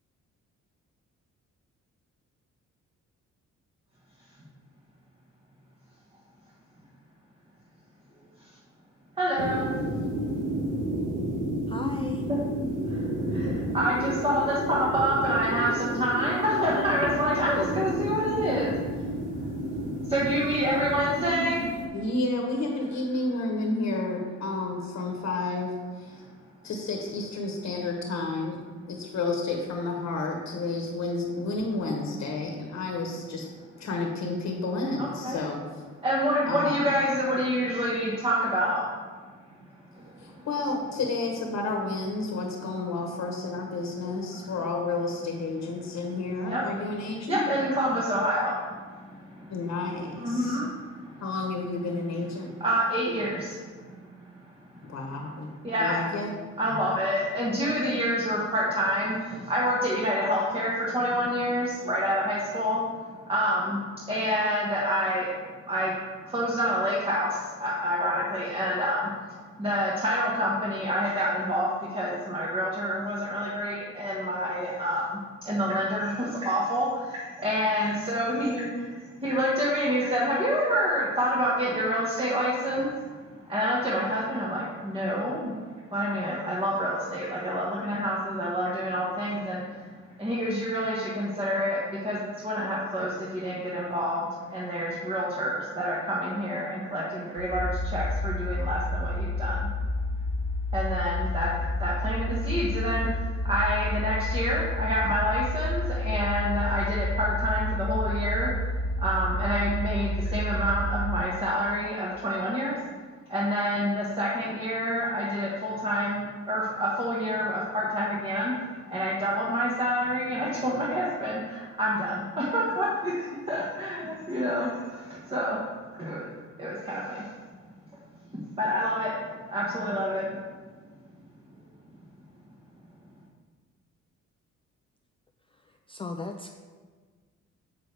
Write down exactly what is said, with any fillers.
Hi. I just saw this pop up and I have some time. I was like, I'm just gonna see what it is. So do you meet every Wednesday? Yeah, we have an evening room in here um, from five to six Eastern Standard Time. It's Real Estate from the Heart. Today's Wednes- Winning Wednesday, and I was just trying to ping people in. Okay. So, And what what do you um, guys what do you usually talk about? well, today it's about our wins, what's going well for us in our business. We're all real estate agents in here. Yep. Are you an agent? Yep, in Columbus, Ohio. Nice. Mhm. How long have you been an agent? Uh, eight years. Wow. Yeah. You like it? I love it. And two of the years were part-time. I worked at United Healthcare for twenty-one years, right out of high school. Um, and I I closed on a lake house, uh, ironically. And um, the title company, I had gotten involved because my realtor wasn't really great, and my um, and the lender was awful. And so he he looked at me and he said, "Have you ever thought about getting your real estate license?" And I looked at my husband and I'm like, "No." Well, I mean, I, I love real estate. Like, I love looking at houses. I love doing all the things. And, and he goes, "You really should consider it, because this wouldn't have closed if you didn't get involved. And there's realtors that are coming here and collecting very large checks for doing less than what you've done." And then that, that planted the seeds. And then I, the next year, I got my license, and I did it part-time for the whole year. Um, and I made the same amount of my salary of twenty-one years. And then the second year, I did it full-time, or a full year of part-time again, and I doubled my salary, and I told my husband, "I'm done." You know, so it was, it was kind of funny. But I love it. Absolutely love it. So that's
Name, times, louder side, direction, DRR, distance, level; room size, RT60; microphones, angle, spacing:
voice 1, 9.2-9.7 12.3-12.4 12.9-19.0 20.0-21.7 26.2-26.3 34.9-35.4 36.0-38.9 39.7-40.5 44.3-44.4 46.4-46.8 47.3-49.5 50.1-51.2 52.6-55.3 55.6-56.0 56.6-69.1 69.6-83.2 83.5-89.9 90.2-99.7 100.7-108.5 109.0-112.8 113.3-118.5 118.9-125.6 126.0-126.3 126.6-127.4 128.3-130.3, equal, 20° right, -4 dB, 1.4 m, -28 dB
sound 1, 9.4-21.9, right 1 dB, 80° right, 1.4 m, -31 dB
voice 2, 11.7-12.3 135.9-136.5, left 3 dB, 20° left, 4 dB, 0.4 m, -36 dB
voice 3, 21.9-26.2 26.6-28.6 28.9-33.5 33.8-35.7 36.5-36.9 40.2-47.4 49.5-50.6 51.2-52.5 54.8-55.5 55.8-56.4 56.7-56.8, left 3 dB, 60° left, 2 dB, 1.1 m, -31 dB
sound 2, 97.4-111.1, left 1 dB, 60° right, 1.2 m, -30 dB
7.5 x 6.6 x 3.3 m, 1.5 s
cardioid pair, 90°, 30 cm